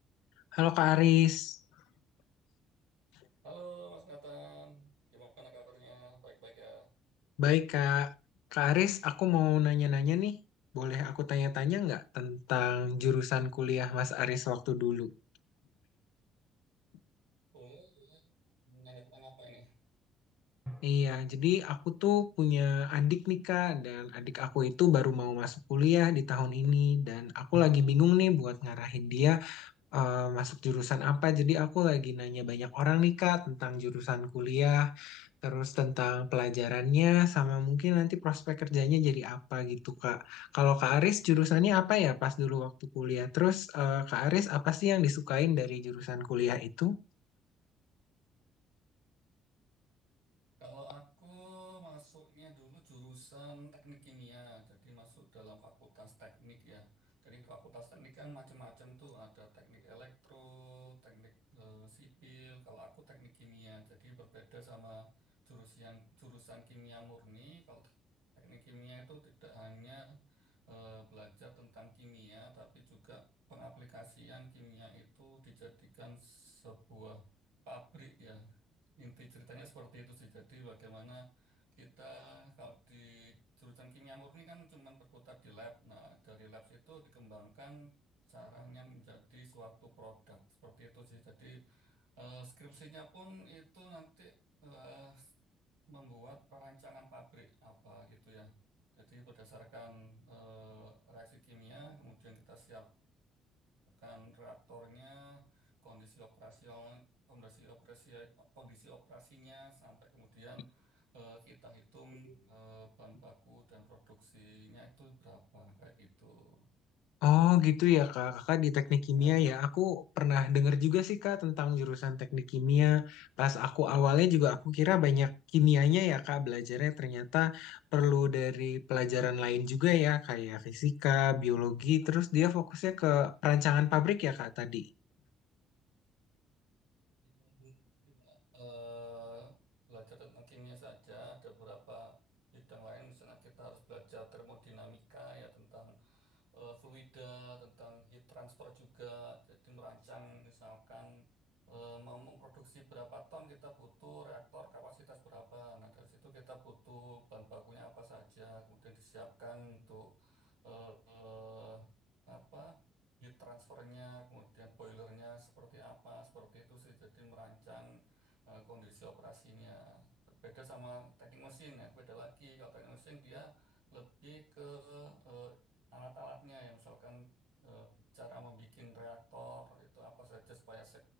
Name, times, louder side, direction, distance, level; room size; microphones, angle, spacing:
voice 1, 0.5-1.6 7.4-8.1 8.5-10.4 10.7-15.1 20.8-47.0 117.2-134.9, left 10 dB, 80° left, 0.7 m, -29 dB
voice 2, 3.4-6.9 17.5-18.3 18.7-19.7 50.6-67.9 68.4-73.2 73.5-77.2 77.7-78.6 79.0-87.9 88.3-94.3 94.6-95.3 95.9-98.6 98.9-102.9 104.0-107.0 107.3-108.3 108.5-116.7 119.1-119.5 137.4-139.6 139.9-142.2 142.5-151.3 151.7-162.0 162.3-162.8 163.2-175.6 175.9-177.3 177.6-181.0, right 2 dB, 85° right, 4.4 m, -53 dB
sound 1, 16.3-17.0 20.6-23.5 27.5-30.8, equal, 10° right, 5.0 m, -51 dB
20.5 x 9.6 x 2.4 m
hypercardioid pair, 55°, 0 cm